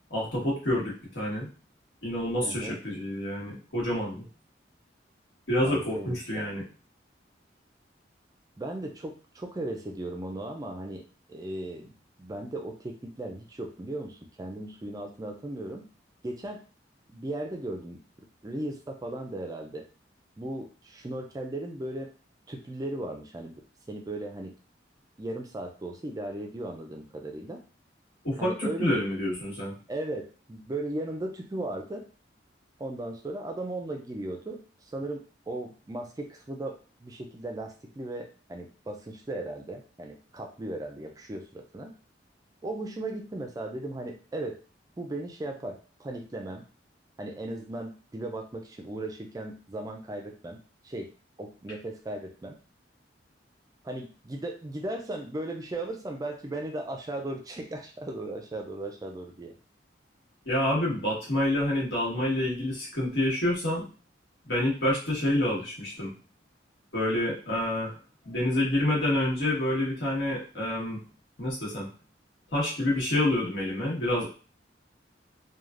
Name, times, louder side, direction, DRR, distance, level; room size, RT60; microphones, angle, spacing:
voice 1, 0.1-1.5 2.0-4.2 5.5-6.6 28.2-29.7 60.4-63.8 64.4-66.1 66.9-67.9 68.2-71.0 71.4-71.9 72.5-74.3, left 1 dB, 70° left, -5 dB, 1.3 m, -28 dB
voice 2, 2.4-2.8 5.6-6.6 8.6-11.0 11.3-15.9 16.2-16.6 17.1-18.0 18.4-19.9 20.4-22.1 22.5-24.5 25.2-27.6 28.4-28.9 29.9-32.1 32.8-41.9 42.6-44.6 45.0-46.6 47.2-50.6 50.8-51.1 51.4-52.6 53.8-59.5, right 1 dB, 20° right, 3 dB, 0.3 m, -37 dB
3.2 x 2.3 x 2.4 m, 0.37 s
head